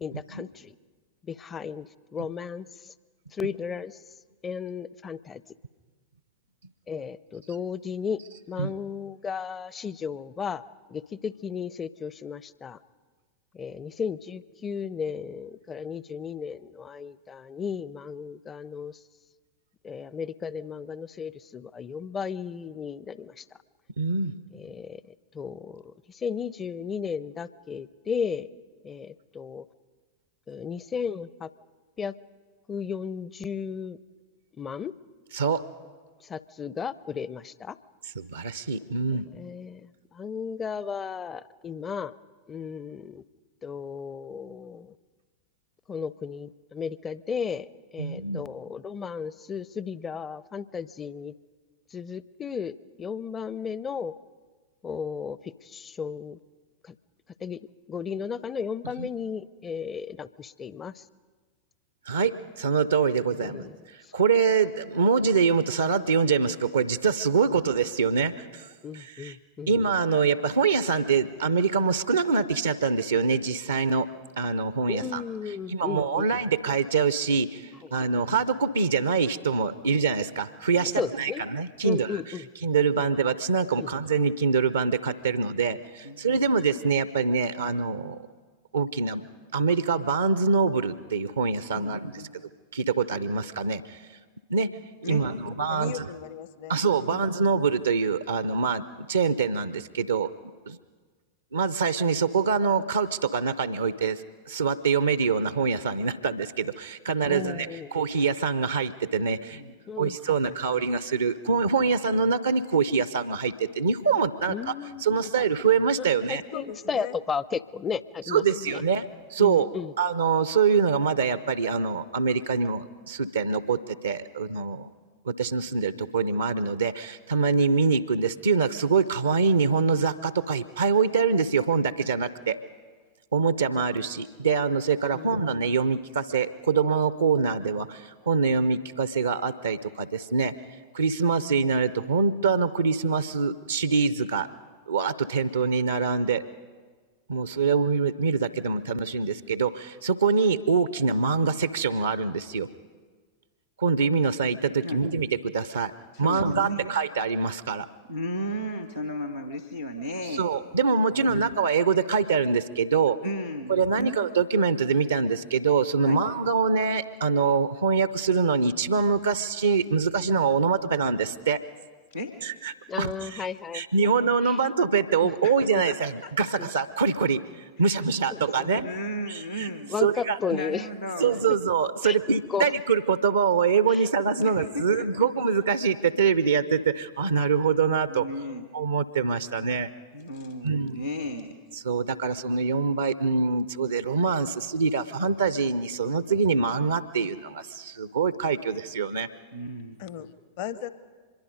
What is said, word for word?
in the country behind romance, thrillers, and fantasy。えー、と同時に漫画市場は劇的に成長しました。えー、にせんじゅうきゅうねんからにじゅうにねんの間に漫画の、えー、アメリカで漫画のセールスはよんばいになりました。うんえー、とにせんにじゅうにねんだけで、えー、とにせんはっぴゃくよんじゅうまんそう冊が売れました。素晴らしい。うんえー、漫画は今うんとこの国アメリカで、えー、とロマンス、スリラー、ファンタジーに続くよんばんめのフィクションカテゴリーの中のよんばんめに、えー、ランクしています。はい、その通りでございます。これ文字で読むとさらって読んじゃいますけど、これ実はすごいことですよね。今あのやっぱ本屋さんってアメリカも少なくなってきちゃったんですよね。実際のあの本屋さん、今もうオンラインで買えちゃうし、あのハードコピーじゃない人もいるじゃないですか。増やしたくないからね。Kindle、Kindle 版で、私なんかも完全に Kindle 版で買ってるので、それでもですね、やっぱりね、あの大きなアメリカバーンズノーブルっていう本屋さんがあるんですけど、聞いたことありますかね。ね、今のバーンズ、あ、そう、バーンズノーブルというあのまあチェーン店なんですけど、まず最初にそこがあのカウチとか中に置いて座って読めるような本屋さんになったんですけど、必ずねコーヒー屋さんが入っててね、美味しそうな香りがする本屋さんの中にコーヒー屋さんが入ってて、日本もなんかそのスタイル増えましたよね。スタヤとか結構ね。そうですよね。そう、うんうん、あのそういうのがまだやっぱりあのアメリカにも数店残ってて、あの私の住んでるところにもあるので、たまに見に行くんです。っていうのはすごい可愛い日本の雑貨とかいっぱい置いてあるんですよ。本だけじゃなくておもちゃもあるし、であのそれから本のね読み聞かせ、子供のコーナーでは本の読み聞かせがあったりとかですね、クリスマスになると本当あのクリスマスシリーズがわーっと店頭に並んで、もうそれを見る、見るだけでも楽しいんですけど、そこに大きな漫画セクションがあるんですよ。今度弓野さん行った時見てみてください。漫画って書いてありますから。うーん、そのまま嬉しいわね。そうでももちろん中は英語で書いてあるんですけど、うん、これ何かのドキュメントで見たんですけど、その漫画をねあの翻訳するのに一番昔難しいのがオノマトペなんですって。えあはいはい、日本のオノマトペって多いじゃないですか。ガサガサコリコリむしゃむしゃとかね、うんうん、ワンカットにそうそうそう、それぴったりくる言葉を英語に探すのがすごく難しいってテレビでやってて、あなるほどなと思ってましたね、うんうんね、そうだからそのよんばい、うん、そうでロマンス、スリラー、ファンタジーにその次に漫画っていうのがすごい快挙ですよね、うん、あのバーザ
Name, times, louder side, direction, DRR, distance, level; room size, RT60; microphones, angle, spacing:
voice 1, 0.0-0.7 1.2-2.9 3.3-4.0 4.4-5.4 6.9-8.2 8.5-10.6 10.9-12.8 13.5-19.0 19.8-23.4 24.5-25.0 25.3-28.5 28.8-29.7 30.5-31.5 32.0-32.1 32.7-34.0 34.6-34.9 36.2-37.8 39.1-42.1 42.5-43.2 43.6-44.9 45.9-51.3 51.9-54.1 54.8-56.4 56.8-57.0 57.4-61.0 63.3-63.8 67.5-67.6 68.8-69.7 74.9-76.3 77.8-77.9 81.0-81.4 81.8-82.5 83.8-83.9 107.3-108.0 109.9-110.3 114.5-115.1 116.0-118.8 119.4-119.9 135.1-135.4 172.9-174.1 174.4-174.6 175.2-175.3 175.7-175.8 176.6-176.7 178.3-178.8 179.9-180.9 181.5-181.6 182.0-182.7 183.9-184.1, left 6 dB, 20° left, 19 dB, 0.5 m, -34 dB
voice 2, 24.0-24.3 35.3-35.7 38.2-39.3 48.0-48.4 59.0-59.1 62.0-69.4 69.7-74.1 74.4-75.2 75.7-82.2 82.6-88.3 88.7-89.2 89.5-92.4 92.7-94.0 94.5-94.8 95.1-96.1 96.7-98.8 99.1-100.3 100.7-100.8 101.5-109.6 110.0-114.7 115.0-116.4 118.3-119.7 120.0-124.9 125.3-132.6 133.3-140.5 140.9-144.5 144.9-146.4 147.3-152.7 153.8-155.9 156.2-157.9 160.4-163.2 163.7-171.6 172.4-173.5 173.7-178.9 179.3-179.7 180.0-180.4 181.2-188.3 188.7-189.9 190.6-191.1 191.8-199.3, right 5 dB, 70° right, 14 dB, 0.5 m, -24 dB
voice 3, 91.7-92.3 95.0-95.3 97.1-97.5 109.5-109.8 154.8-155.0 156.1-156.8 158.1-160.5 161.1-161.4 163.2-164.2 166.0-166.2 172.1-172.4 175.4-175.6 175.9-176.0 176.2-176.3 177.8-178.0 178.8-180.0 180.5-181.4 184.4-185.3 188.1-188.6 190.1-191.6 199.5-200.0, equal, 85° left, 6 dB, 1.1 m, -34 dB
voice 4, 95.5-97.0 116.5-117.2 118.5-118.9 200.0-200.9, left 9 dB, 50° left, 15 dB, 0.8 m, -38 dB
25.0 x 22.0 x 5.3 m, 1.5 s
figure-of-eight pair, 90°, 0 cm